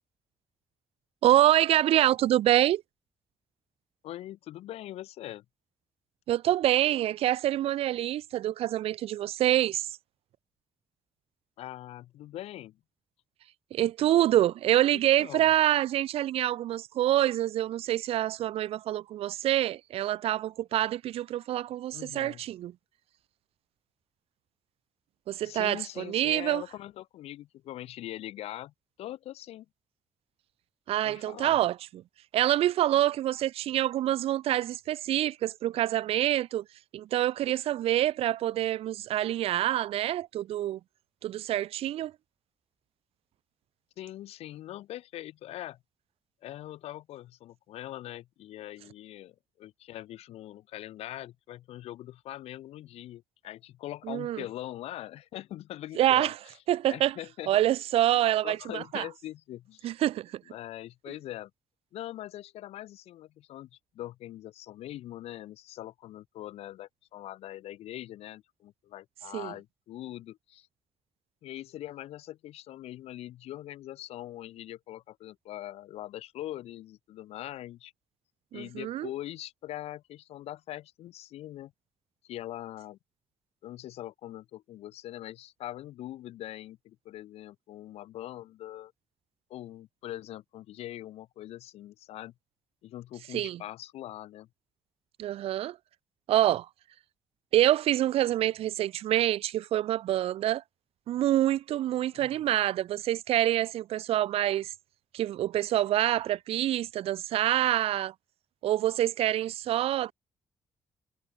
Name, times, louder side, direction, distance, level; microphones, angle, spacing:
voice 1, 1.2-2.8 6.3-9.9 13.7-22.7 25.3-26.6 30.9-31.8 32.3-36.6 36.9-40.8 41.2-42.1 54.1-54.4 56.0-56.3 56.7-57.1 57.5-59.0 59.8-60.4 69.3-69.5 78.5-79.1 93.3-93.6 95.2-95.8 96.3-96.7 97.5-100.6 101.1-104.7 105.1-108.1 108.6-110.1, right 13 dB, 70° right, 0.4 m, -26 dB
voice 2, 4.0-5.4 11.6-12.8 14.9-15.5 21.9-22.4 25.4-29.7 31.0-31.6 44.0-45.8 46.4-56.3 56.9-57.5 58.4-59.9 60.5-61.5 61.9-70.7 71.4-77.9 78.5-81.7 82.2-83.0 83.6-88.9 89.5-92.3 92.8-94.5 102.1-102.6, left 13 dB, 75° left, 0.8 m, -42 dB
supercardioid pair, 50°, 10 cm